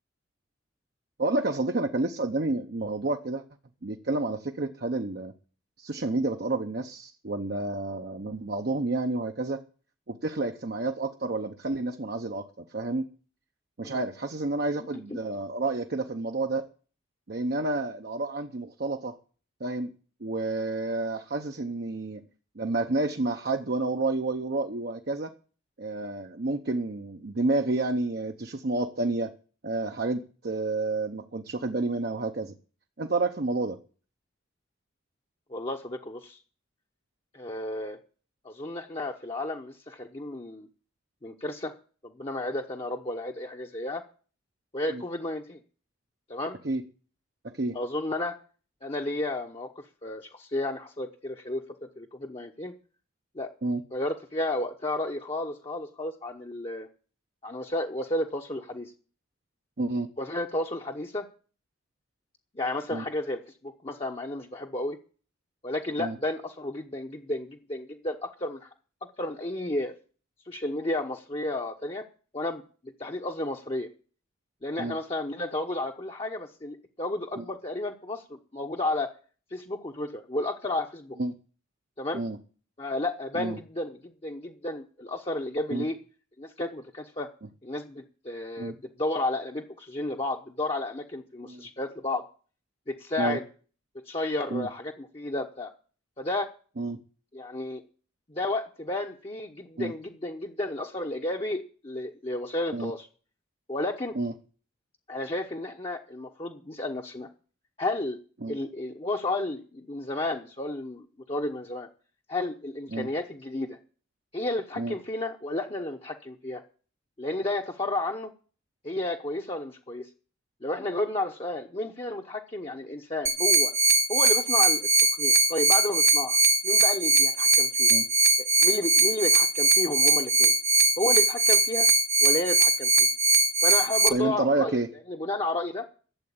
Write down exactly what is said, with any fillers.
بقول لك يا صديقي، انا كان لسه قدامي موضوع كده بيتكلم على فكره هل ال- السوشيال ميديا بتقرب الناس ولا من بعضهم يعني وهكذا، وبتخلق اجتماعيات اكتر ولا بتخلي الناس منعزله اكتر، فاهم؟ مش عارف، حاسس ان انا عايز اخد آه، رايك كده في الموضوع ده، لان انا الاراء عندي مختلطه، فاهم؟ وحاسس اني لما اتناقش مع حد وانا اقول رايي وهو يقول رايه وهكذا، آه، ممكن دماغي يعني آه، تشوف نقاط تانية، آه، حاجات آه، ما كنتش واخد بالي منها وهكذا. انت رايك في الموضوع ده؟ والله يا صديقي، بص. آه، أظن إحنا في العالم لسه خارجين من من كارثة، ربنا ما يعيدها تاني يا رب، ولا يعيد أي حاجة زيها، وهي مم. كوفيد تسعة عشر. تمام. اكيد. اكيد. أظن أنا أنا ليا مواقف آه، شخصية يعني حصلت كتير خلال فترة الكوفيد تسعة عشر. لا، مم. غيرت فيها وقتها رأيي خالص خالص خالص عن ال... عن وسائل وسائل التواصل الحديثة. مم. وسائل التواصل الحديثة، يعني مثلا مم. حاجة زي الفيسبوك مثلا، مع إني مش بحبه قوي، ولكن لا، مم. بان اثره جدا جدا جدا جدا اكتر من اكتر من اي سوشيال ميديا مصريه تانية، وانا بالتحديد قصدي مصريه. لان احنا مم. مثلا لنا تواجد على كل حاجه، بس التواجد الاكبر تقريبا في مصر موجود على فيسبوك وتويتر، والاكتر على فيسبوك. مم. تمام. مم. فلا، بان مم. جدا جدا جدا الاثر الايجابي مم. ليه. الناس كانت متكاتفه، الناس بت مم. بتدور على انابيب اكسجين لبعض، بتدور على اماكن في مم. المستشفيات لبعض، ايوه. بتساعد، بتشير مم. حاجات مفيده بتاع. فده مم. يعني ده وقت بان فيه جدا مم. جدا جدا الاثر الايجابي ل- لوسائل مم. التواصل. ولكن مم. انا شايف ان احنا المفروض نسال نفسنا، هل مم. ال... هو سؤال من زمان، سؤال متواجد من زمان، هل مم. الامكانيات الجديده هي اللي بتتحكم مم. فينا ولا احنا اللي بنتحكم فيها؟ لان ده يتفرع عنه هي كويسه ولا مش كويسه. لو احنا جاوبنا على السؤال مين فينا المتحكم، يعني الانسان هو هو اللي بيصنع التقنيه، طيب بعد ما بيصنعها مين بقى اللي بيتحكم فيه؟ مم. مين اللي بي... مين اللي بيتحكم فيهم؟ هما الاثنين. هو اللي بيتحكم فيها ولا هي اللي بتتحكم فيه؟ فانا حابب طيب برضه انت اعرف رايك رايك، ايه؟ لان بناء على رايي ده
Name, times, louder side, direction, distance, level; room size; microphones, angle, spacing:
voice 1, 1.2-3.4 3.8-5.3 5.8-9.6 10.1-13.1 13.8-16.6 17.3-19.2 19.6-19.9 20.2-22.2 22.6-25.3 25.8-29.3 29.6-32.5 33.0-33.8 44.9-45.0 46.6-46.8 47.4-47.8 53.6-53.8 59.8-60.1 62.9-63.0 66.0-66.2 74.8-75.0 77.4-77.5 81.2-81.3 82.1-82.4 83.3-83.6 85.7-85.9 88.6-88.7 91.4-91.7 93.2-93.4 94.5-94.7 96.8-97.0 99.8-99.9 102.7-102.9 104.1-104.3 108.4-108.6 112.9-113.1 114.8-114.9 127.9-128.1 134.1-134.9, right 2 dB, 50° right, 0.8 m, -29 dB
voice 2, 35.5-36.4 37.3-38.0 38.4-40.7 41.2-41.7 42.0-44.0 44.7-45.6 46.3-46.6 47.7-48.4 48.8-52.7 53.3-53.5 53.9-56.9 57.4-58.9 60.2-61.2 62.5-65.0 65.6-68.7 69.2-69.9 70.5-72.1 72.3-72.6 73.0-73.9 74.6-79.1 79.5-81.2 82.0-82.2 82.8-86.0 86.4-87.3 87.6-92.2 92.9-93.4 93.9-95.7 96.2-96.5 97.3-97.8 98.3-103.1 103.7-104.2 105.1-107.3 107.8-108.2 108.5-111.9 112.3-113.8 114.3-116.6 117.2-118.3 118.8-120.1 120.6-123.7 124.1-127.9 128.4-130.5 131.0-131.9 132.2-133.1 133.6-134.8 135.1-135.9, left 2 dB, 25° left, 0.9 m, -32 dB
sound 1, 123.3-134.1, right 2 dB, 15° right, 0.7 m, -21 dB
12.5 x 7.6 x 8.6 m
head